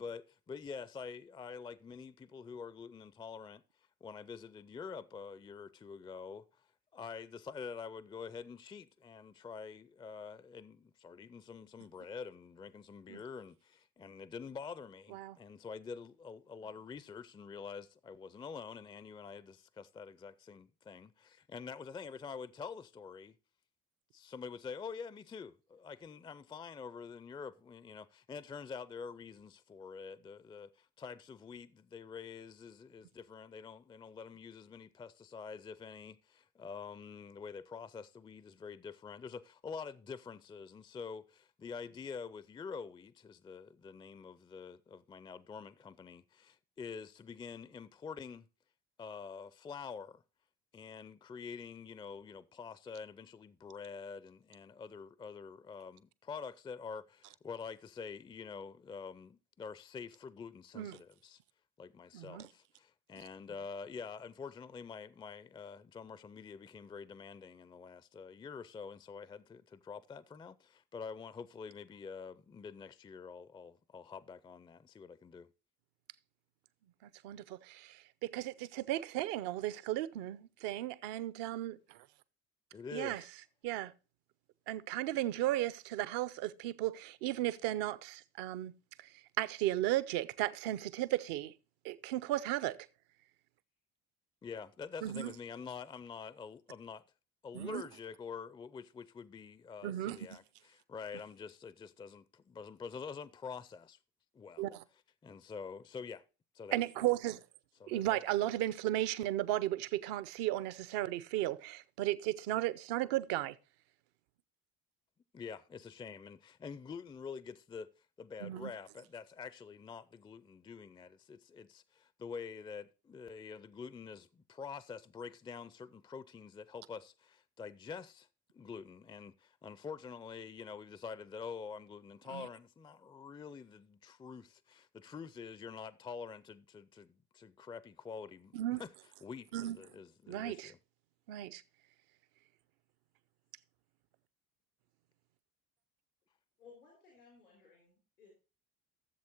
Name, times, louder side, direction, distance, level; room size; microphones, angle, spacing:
voice 1, 0.0-3.6 4.0-6.7 6.9-23.4 24.1-48.5 49.0-50.2 50.7-61.4 61.8-75.5 82.7-83.3 94.4-97.0 97.4-104.0 104.3-104.8 105.2-106.2 106.5-106.8 107.8-108.2 115.3-128.3 128.5-138.9 139.2-140.8, left 5 dB, 10° left, 0.4 m, -47 dB
voice 2, 62.1-62.5 77.0-82.0 82.9-83.2 83.6-83.9 84.7-88.7 89.4-91.5 91.8-92.8 95.0-95.3 97.5-97.8 99.8-100.2 104.6-104.8 106.7-107.4 107.9-113.6 118.4-118.7 132.3-132.5 138.5-138.8 139.5-139.8 140.3-140.7 141.3-141.6, right 14 dB, 60° right, 0.7 m, -35 dB
voice 3, 146.6-148.3, left 5 dB, 90° left, 3.7 m, -60 dB
14.0 x 7.4 x 3.0 m
figure-of-eight pair, 50°, 44 cm